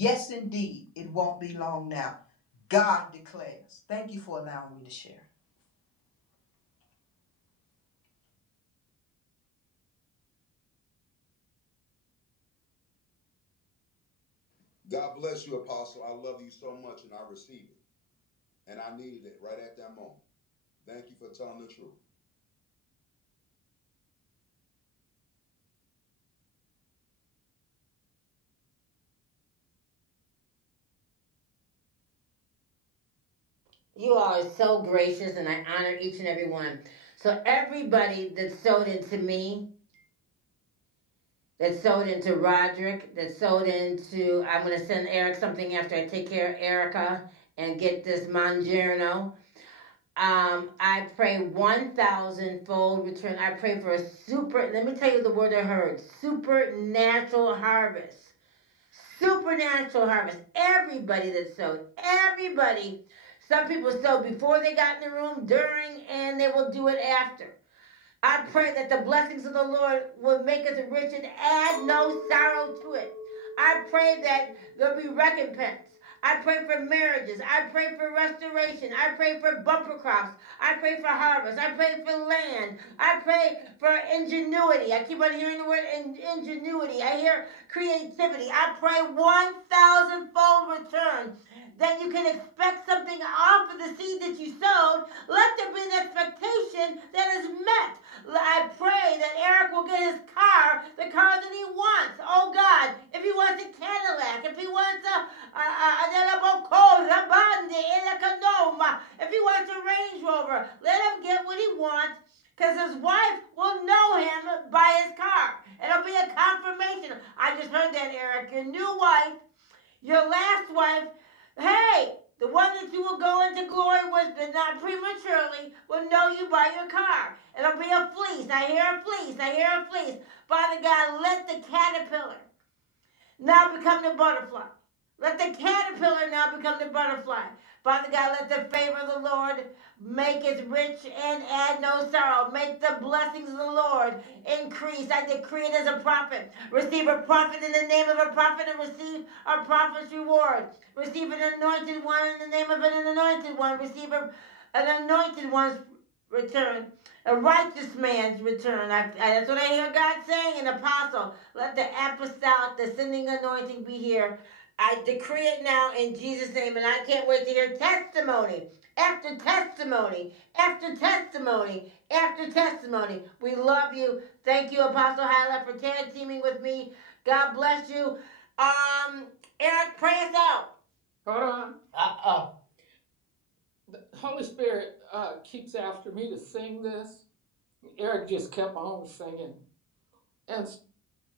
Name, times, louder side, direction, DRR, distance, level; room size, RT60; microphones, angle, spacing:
voice 1, 0.0-2.1 2.7-5.1, left 4 dB, 60° left, 3 dB, 0.8 m, -30 dB
voice 2, 14.8-17.7 18.7-20.1 20.9-21.9, left 3 dB, 25° left, 6 dB, 0.5 m, -40 dB
voice 3, 34.0-36.8 37.2-39.6 41.6-47.2 47.6-49.3 49.7-49.8 50.2-54.0 54.3-58.1 59.2-62.9 63.2-67.5 68.2-73.0 73.6-75.7 76.0-112.1 112.6-119.3 120.0-121.0 121.6-122.1 122.4-130.1 130.5-132.4 133.4-134.7 135.2-137.5 137.8-139.6 140.0-150.6 151.0-155.7 156.3-156.9 157.2-161.3 161.5-168.6 169.0-170.2 170.5-171.8 172.1-174.1 174.5-178.1 178.6-179.3 179.6-180.6 182.0-182.4, right 6 dB, 55° right, 5 dB, 0.8 m, -25 dB
Chink clink, 71.6-76.0 76.4-76.9, left 2 dB, 90° left, 0.7 m, -40 dB
voice 4, 181.3-181.7 183.9-187.2 187.8-189.6 190.5-190.8, right 5 dB, 90° right, 5 dB, 0.5 m, -33 dB
2.6 x 2.3 x 2.3 m, 0.38 s
hypercardioid pair, 50°, 40 cm